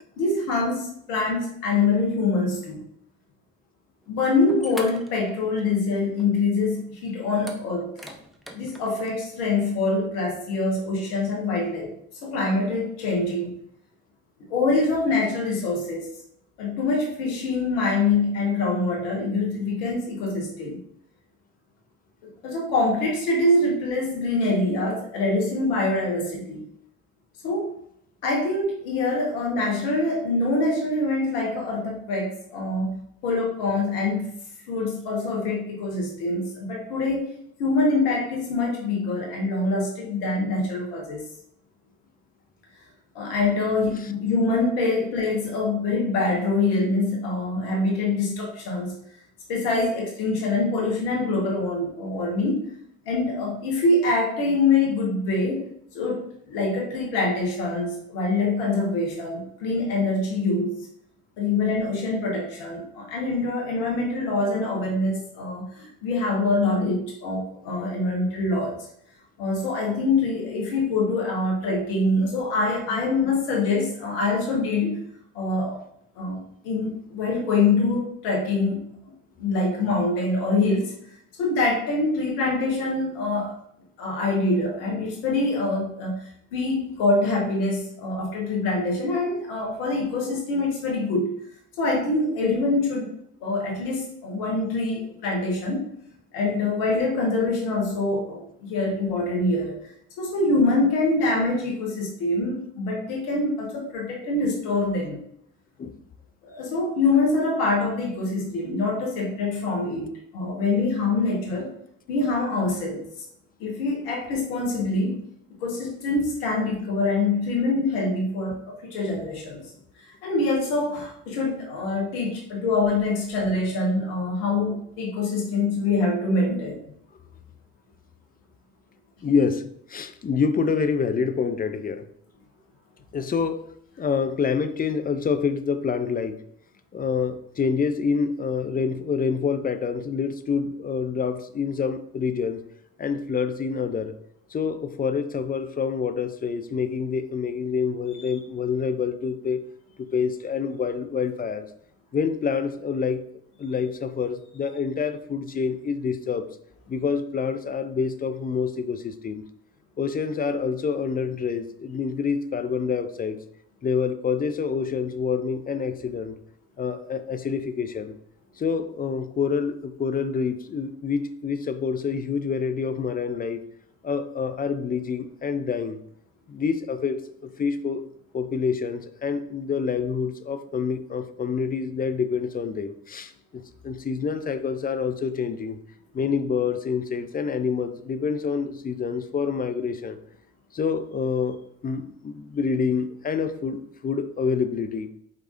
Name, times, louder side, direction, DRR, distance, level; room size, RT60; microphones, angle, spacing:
voice 1, 0.2-2.8 4.1-7.9 8.5-11.9 12.2-13.5 14.5-16.0 16.6-20.8 22.4-26.6 27.4-27.7 28.2-32.9 33.2-34.3 34.7-37.3 37.6-41.2 43.1-48.9 49.5-52.6 53.1-55.6 55.9-56.2 56.5-60.8 61.4-68.7 69.4-75.0 75.3-75.8 76.2-76.4 76.6-78.8 79.4-80.9 81.4-83.5 84.0-91.3 91.8-93.1 93.4-95.8 96.3-99.8 100.2-105.2 106.4-110.0 110.3-111.7 112.1-113.0 113.6-115.2 115.6-119.6 120.2-126.8, left 3 dB, 75° left, -1 dB, 1.3 m, -24 dB
sound 1, 4.0-4.1 4.4-5.9 6.2-6.3 7.3-9.2, equal, ahead, 0.8 m, -41 dB
voice 2, 129.2-132.1 133.1-136.4 136.9-142.6 143.0-144.2 144.5-149.6 150.0-151.7 152.1-153.2 153.6-156.4 156.9-159.5 160.0-163.4 163.8-166.4 166.8-168.1 168.6-173.6 174.0-176.0 176.5-178.1 178.3-185.8 186.1-190.2 190.7-195.1, left 5 dB, 25° left, 10 dB, 0.4 m, -27 dB
4.7 x 3.7 x 2.5 m, 0.69 s
hypercardioid pair, 40°, 38 cm